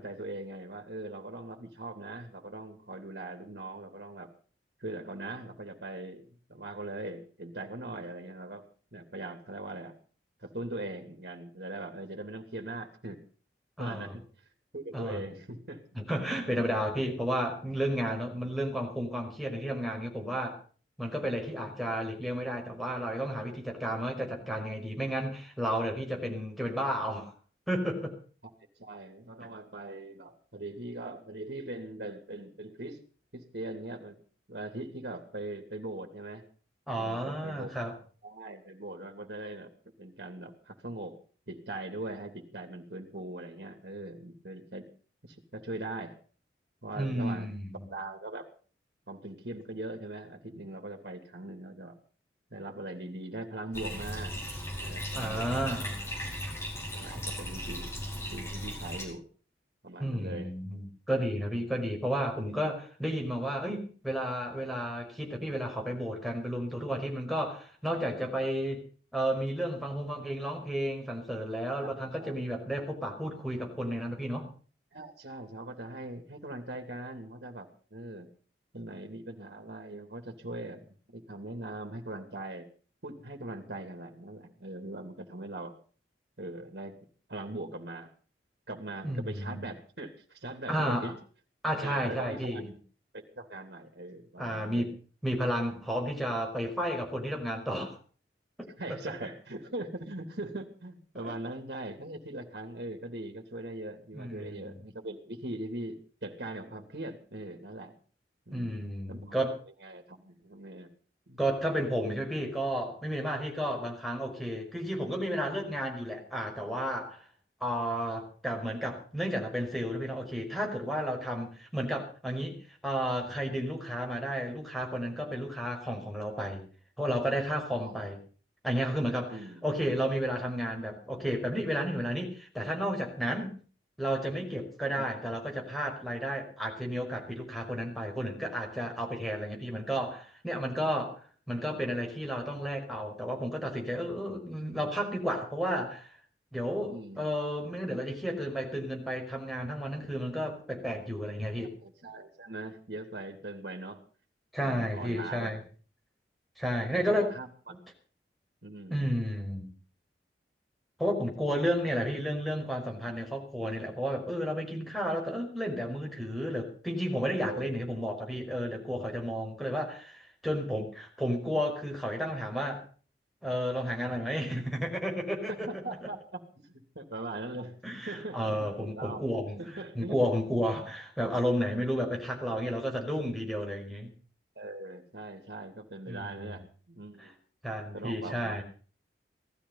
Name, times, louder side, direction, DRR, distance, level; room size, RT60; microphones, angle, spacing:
voice 1, 0.0-4.3 4.8-8.6 8.9-9.9 10.4-13.2 13.8-14.2 14.7-15.8 16.4-16.7 28.8-33.0 33.3-34.2 34.5-36.4 37.0-37.7 38.2-39.7 40.0-41.2 41.5-44.8 45.2-46.2 46.8-47.5 47.9-48.5 49.1-51.9 52.5-54.4 54.8-55.8 56.9-59.2 59.8-60.5 71.8-72.3 72.8-72.9 74.9-78.3 78.7-82.6 83.0-85.8 86.4-87.0 87.3-88.1 88.7-91.2 91.8-92.8 93.1-94.9 98.8-107.9 108.5-109.5 109.8-110.9 111.3-111.4 127.8-128.1 129.3-129.6 135.0-135.1 146.9-147.3 151.8-154.0 154.6-155.6 156.8-157.7 158.6-159.1 167.5-167.9 175.5-180.2 184.5-187.4 187.9-188.6, right 2 dB, 70° right, 4 dB, 2.8 m, -41 dB
voice 2, 13.8-14.1 14.9-15.2 15.9-20.6 21.0-27.3 27.7-28.1 36.9-37.9 47.0-47.9 55.1-56.0 60.0-68.8 69.1-74.5 89.0-89.6 90.7-91.1 91.6-92.7 94.4-94.9 95.2-98.0 98.6-98.7 101.2-101.3 104.1-104.8 108.5-109.5 111.4-117.2 117.6-122.5 122.8-126.6 127.0-128.2 128.6-133.6 134.0-141.2 141.5-146.1 146.5-151.7 154.5-155.6 156.6-157.3 157.7-157.8 158.9-159.7 161.0-172.8 173.4-175.7 177.8-179.6 179.9-184.1 186.1-186.6 187.6-188.6, equal, ahead, 2 dB, 5.2 m, -32 dB
Bathtub (filling or washing), 53.7-59.0, equal, 15° left, 5.4 m, -37 dB
18.0 x 14.0 x 5.7 m, 0.41 s
head